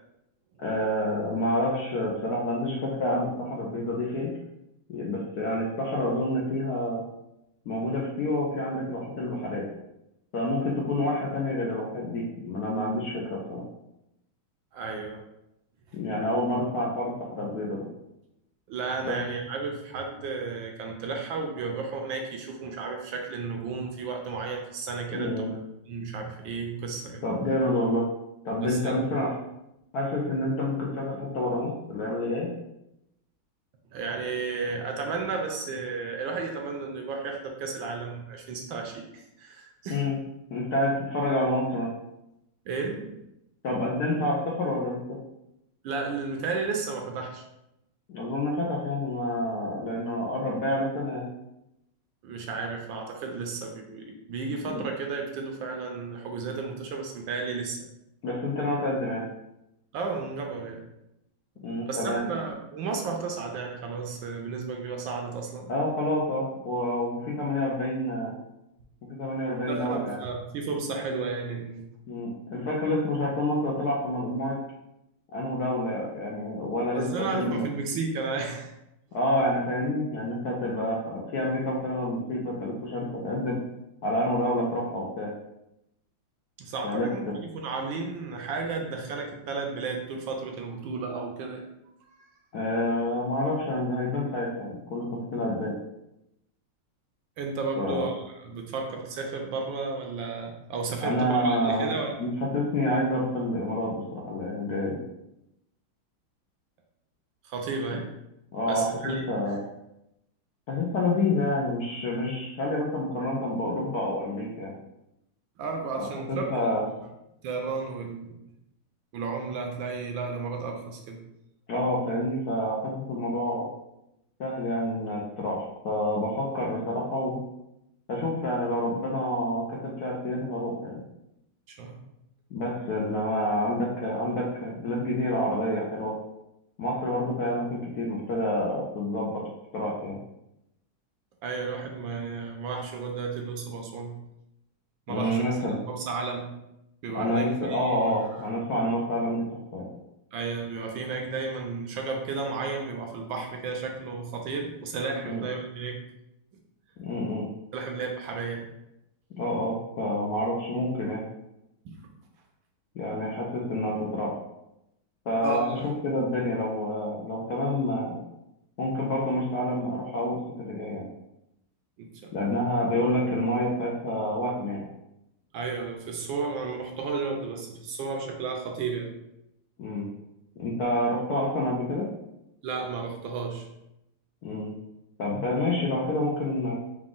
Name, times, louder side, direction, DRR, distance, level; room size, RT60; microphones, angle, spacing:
voice 1, 0.6-4.3 4.9-7.0 7.7-9.7 10.3-13.6 15.9-17.8 19.0-19.2 25.1-25.5 27.2-28.1 28.4-29.3 29.9-32.5 39.9-40.2 40.5-41.9 43.6-45.0 48.1-51.3 54.7-54.8 58.2-59.2 61.6-62.2 65.7-68.3 69.1-70.2 72.1-74.6 75.3-77.0 77.3-77.6 79.1-83.6 84.0-85.3 86.8-87.1 92.5-95.7 97.8-98.1 101.0-101.9 102.2-105.0 108.5-109.6 110.7-114.7 116.0-116.8 121.7-123.7 124.4-127.4 128.1-131.0 132.5-136.1 136.8-139.4 139.7-140.2 145.1-145.8 147.1-149.9 155.2-155.4 157.0-157.5 159.3-161.2 162.9-164.4 165.3-168.2 168.8-171.0 172.3-174.8 179.8-180.1 180.6-182.1 184.4-184.7 185.2-186.8, left 1 dB, 65° left, -3 dB, 1.0 m, -28 dB
voice 2, 14.7-15.2 15.9-16.0 18.7-25.5 25.9-27.2 28.6-28.9 33.9-40.0 42.7-43.1 45.8-47.4 52.2-57.8 59.9-60.8 61.6-65.7 69.7-71.8 76.9-78.7 86.6-91.6 92.2-92.3 97.4-102.1 107.4-108.1 108.7-109.6 115.6-116.6 117.4-118.4 119.1-121.2 131.7-131.9 141.4-144.2 145.1-145.4 145.8-146.6 147.0-148.2 150.3-156.0 157.7-158.7 161.8-162.0 165.4-165.9 172.0-172.3 175.5-179.1 182.6-183.7, right 4 dB, 75° right, 2 dB, 1.3 m, -33 dB
4.9 x 2.4 x 3.7 m, 0.85 s
omnidirectional pair, 2.3 m